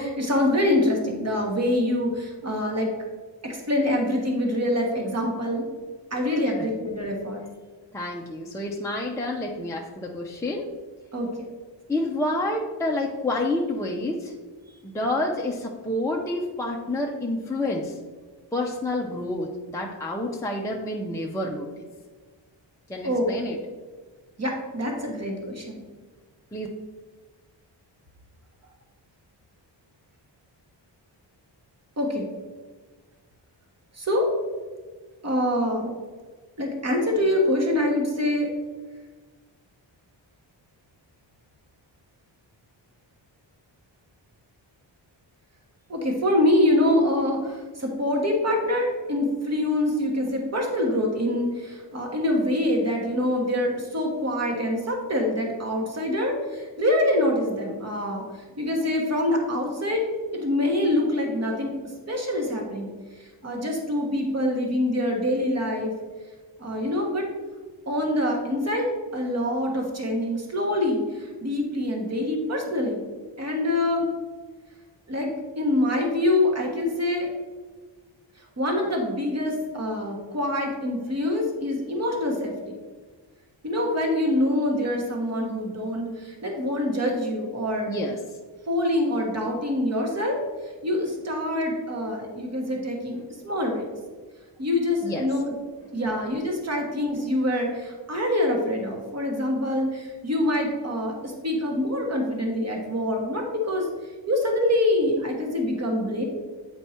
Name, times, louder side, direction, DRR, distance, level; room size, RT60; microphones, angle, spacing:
voice 1, 0.0-2.9 3.4-5.7 6.1-7.4 11.1-11.3 23.0-23.6 24.4-25.8 32.0-32.3 33.9-34.3 35.2-35.9 36.6-38.5 45.9-58.2 58.6-60.0 60.3-61.7 62.1-62.9 63.4-65.9 66.6-67.3 67.9-73.0 73.4-74.1 75.1-75.3 75.6-77.3 78.6-82.7 83.6-87.9 88.7-90.4 90.6-93.2 93.4-93.9 94.6-95.5 95.9-103.9 104.3-106.2, left 1 dB, 35° right, 1 dB, 1.4 m, -25 dB
voice 2, 7.9-10.7 11.9-14.3 14.8-18.0 18.5-21.8 22.9-23.6 26.5-26.7 87.9-88.2 95.0-95.3, left 1 dB, 5° left, -1 dB, 0.5 m, -29 dB
8.4 x 4.5 x 4.3 m, 1.4 s
wide cardioid pair, 165°, 46 cm